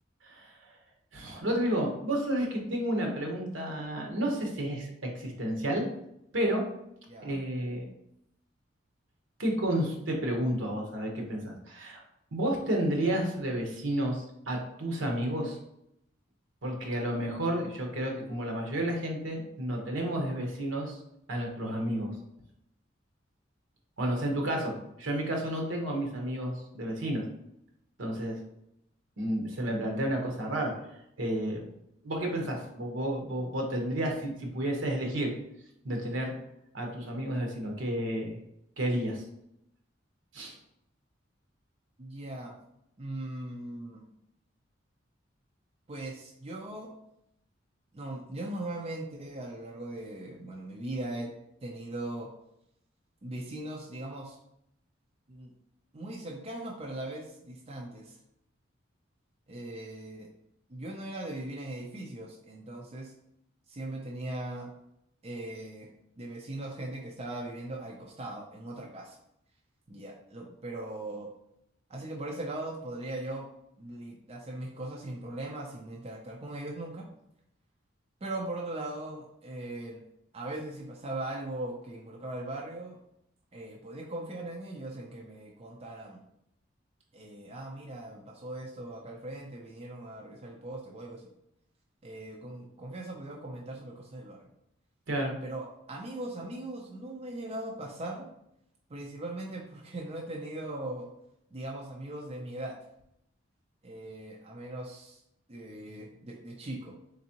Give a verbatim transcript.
Rodrigo, vos sabés que tengo una pregunta, no sé si es existencial, pero Ya. eh, ¿qué cons- te pregunto a vos, a ver qué pensás? ¿Vos tendrías de vecinos a tus amigos? Porque a lo mejor yo creo que como la mayoría de la gente, no tenemos de vecinos a nuestros amigos. O no sé en tu caso, yo en mi caso no tengo a mis amigos de vecinos. Entonces, mm, se me plantea una cosa rara. Eh, ¿vos qué pensás? ¿Vos, vos- vos- vos tendrías, si, si pudieses elegir, de tener a tus amigos de vecinos, ¿qué, qué harías? Ya. Mm, pues yo, no, yo normalmente a lo largo de, bueno, mi vida he tenido vecinos, digamos, mm, muy cercanos, pero a la vez distantes. Eh, yo no era de vivir en edificios, entonces siempre tenía eh, de vecinos gente que estaba viviendo al costado, en otra casa. Ya, lo- pero así que por ese lado podría yo li- hacer mis cosas sin problemas, sin interactuar con ellos nunca. Pero por otro lado, eh, a veces si pasaba algo que involucraba al barrio, eh, podía confiar en ellos, en que me contaran, eh, ah, mira, pasó esto acá al frente, vinieron a revisar el poste o algo así. Eh, con confianza podía comentar sobre cosas del barrio. Claro. Pero amigos, amigos, no me ha llegado a pasar, principalmente porque no he tenido, digamos, amigos de mi edad, eh, a menos eh, de, de chico.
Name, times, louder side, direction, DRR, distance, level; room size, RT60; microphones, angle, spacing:
voice 1, 0.2-0.7 1.1-5.9 6.3-6.6 7.2-7.8 9.4-12.0 12.3-15.6 16.6-21.0 21.3-22.1 24.0-24.7 25.0-27.2 28.0-28.4 29.2-30.7 31.2-31.7 32.0-35.3 35.8-36.3 36.7-38.4 38.8-39.2 40.3-40.5 95.1-95.3, right 1 dB, 75° right, 1 dB, 1.0 m, -31 dB
voice 2, 7.1-7.4 24.4-24.9 42.0-42.6 43.0-44.1 45.9-46.9 47.9-51.3 51.6-52.3 53.2-54.4 55.3-55.5 55.9-58.2 59.5-60.3 60.7-63.1 63.7-64.7 65.2-65.9 66.2-69.2 69.9-71.3 71.9-73.5 73.8-77.1 78.2-80.0 80.3-83.0 83.5-86.2 87.1-91.2 92.0-94.5 95.4-98.3 98.9-101.1 101.5-102.8 103.8-105.2 105.5-106.9, right 1 dB, 35° right, -1 dB, 0.5 m, -39 dB
3.9 x 3.5 x 2.8 m, 0.78 s
head